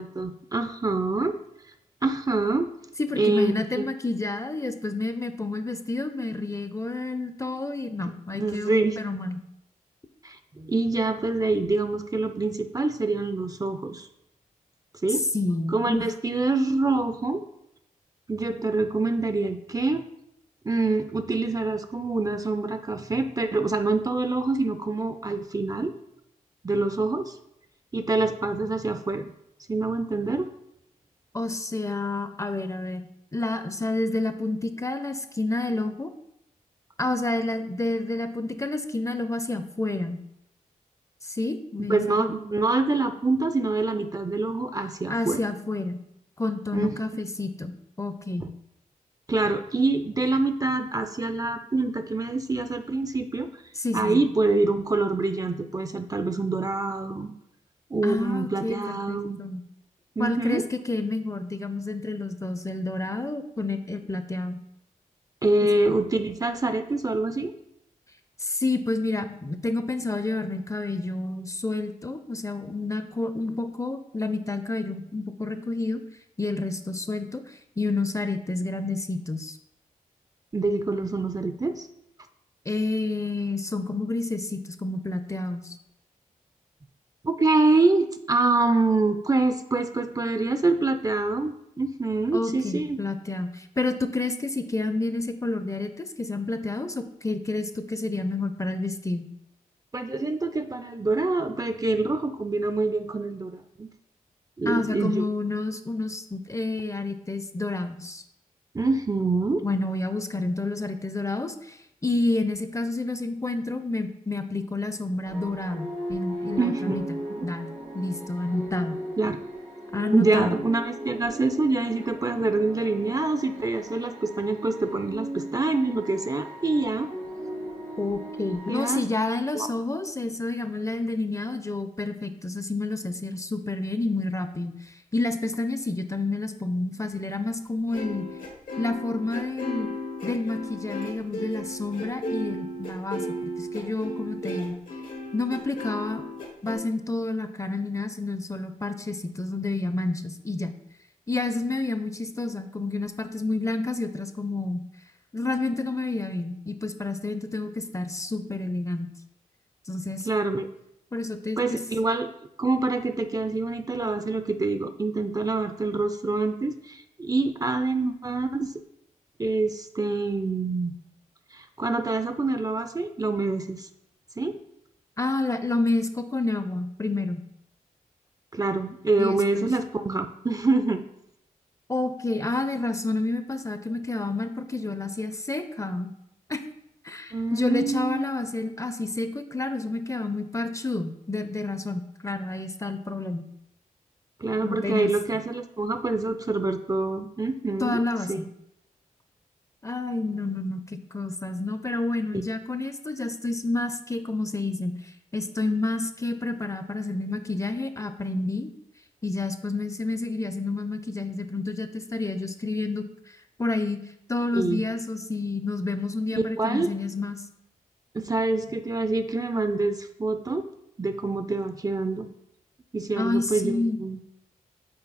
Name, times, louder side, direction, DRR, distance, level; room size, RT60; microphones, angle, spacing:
voice 1, 0.0-1.3 2.0-2.7 3.2-3.9 8.0-9.0 10.2-14.1 15.0-15.2 15.7-17.4 18.3-20.0 20.6-25.9 26.6-27.4 27.9-29.3 29.7-30.5 41.9-45.4 46.7-47.0 48.4-48.5 49.3-53.5 53.9-57.3 57.9-59.4 60.2-60.6 65.4-67.5 80.5-81.9 87.2-93.0 99.9-103.9 104.6-105.2 108.7-109.6 116.6-117.0 117.3-117.5 119.2-119.4 120.1-127.1 128.7-129.1 129.5-129.7 160.3-160.7 161.6-162.3 162.6-168.7 169.4-171.0 171.5-173.9 174.4-174.5 178.5-181.0 187.3-188.3 194.4-198.0 198.3-198.5 202.3-202.4 214.6-214.8 216.6-216.9 218.1-220.6 221.0-222.3 222.9-224.2, right 3 dB, 25° right, 9 dB, 0.5 m, -26 dB
voice 2, 3.0-9.4 15.3-16.0 31.3-36.1 37.0-40.2 41.2-42.4 45.1-46.0 46.4-47.7 48.0-48.5 53.8-54.2 58.0-59.6 60.2-64.6 68.4-76.0 76.4-79.6 82.7-85.7 92.3-99.3 104.7-108.2 109.6-111.8 112.0-117.2 117.4-119.0 119.9-120.6 128.0-138.3 138.8-139.9 140.2-144.8 145.3-146.2 146.6-150.7 151.3-154.8 155.3-159.1 159.9-160.3 161.1-161.8 175.2-177.4 179.2-179.7 181.9-186.1 186.5-186.6 187.0-193.4 194.6-195.1 197.8-198.4 199.8-200.8 201.1-204.9 205.3-208.7 209.2-213.1 213.6-214.0 214.3-217.4 223.2-224.0, left 2 dB, 20° left, 9 dB, 0.5 m, -29 dB
sound 1, 115.3-129.0, equal, 85° right, 2.0 m, -37 dB
sound 2, 137.9-146.7, left 1 dB, 75° left, 1.3 m, -34 dB
5.6 x 4.2 x 4.0 m, 0.80 s
cardioid pair, 55°, 14 cm